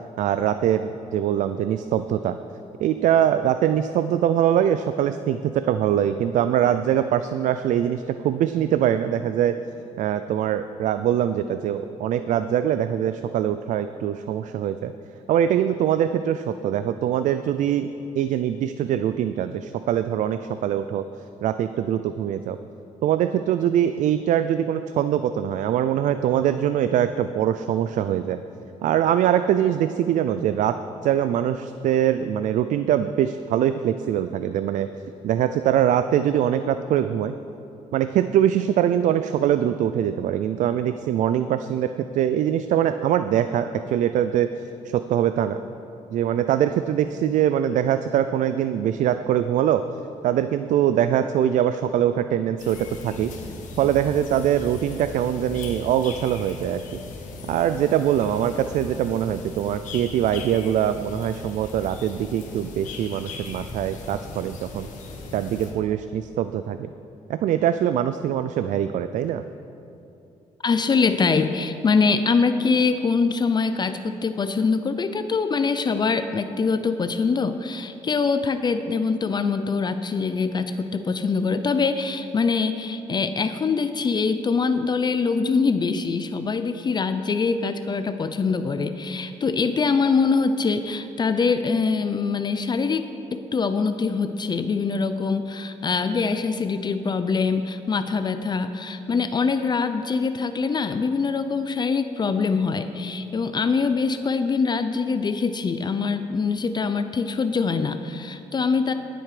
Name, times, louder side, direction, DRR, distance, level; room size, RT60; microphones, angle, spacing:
voice 1, 0.2-2.4 2.8-9.6 10.0-14.9 15.3-17.9 18.2-21.1 21.4-22.6 23.0-28.4 28.8-30.8 31.0-34.9 35.2-37.3 37.9-44.5 44.8-45.6 46.1-49.8 50.2-53.3 53.8-56.8 57.5-64.9 65.3-66.9 67.3-69.4, right 10 dB, 70° right, 11 dB, 0.4 m, -23 dB
sound 1, 52.6-65.7, left 3 dB, 75° left, 1.7 m, -38 dB
voice 2, 70.6-93.1 93.3-108.9, left 4 dB, 35° left, 10 dB, 0.5 m, -23 dB
17.0 x 7.8 x 5.0 m, 2.8 s
cardioid pair, 100°, 13 cm